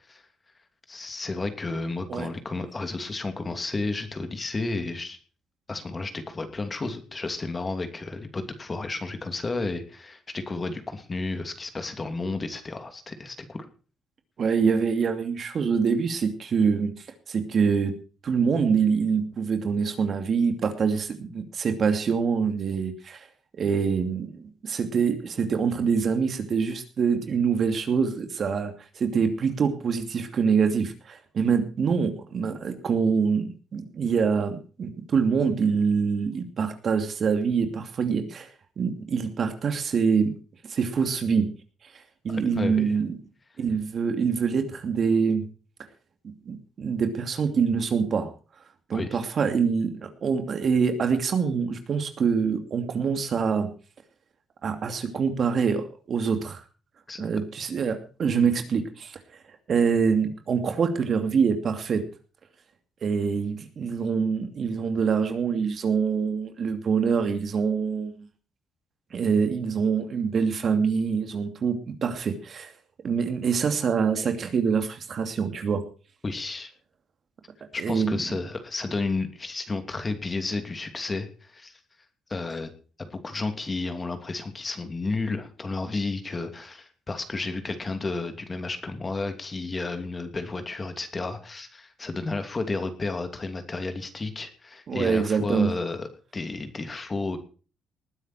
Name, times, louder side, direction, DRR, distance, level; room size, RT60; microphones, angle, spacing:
voice 1, 0.9-5.2 5.7-13.7 42.3-42.9 48.9-49.2 57.1-57.2 76.2-76.7 77.7-81.8 82.3-82.7 83.0-97.4, left 3 dB, 30° left, 8 dB, 2.8 m, -32 dB
voice 2, 14.4-16.9 17.3-17.9 18.2-23.3 23.6-38.5 38.8-40.3 40.7-41.5 42.2-43.2 43.6-45.4 46.4-48.3 48.9-53.7 54.6-56.6 57.2-59.2 59.7-62.0 63.0-68.3 69.1-72.7 73.0-75.8 77.8-78.2 94.9-95.7, right 6 dB, 50° right, 7 dB, 2.7 m, -25 dB
19.5 x 9.9 x 4.4 m, 0.37 s
cardioid pair, 90°, 0 cm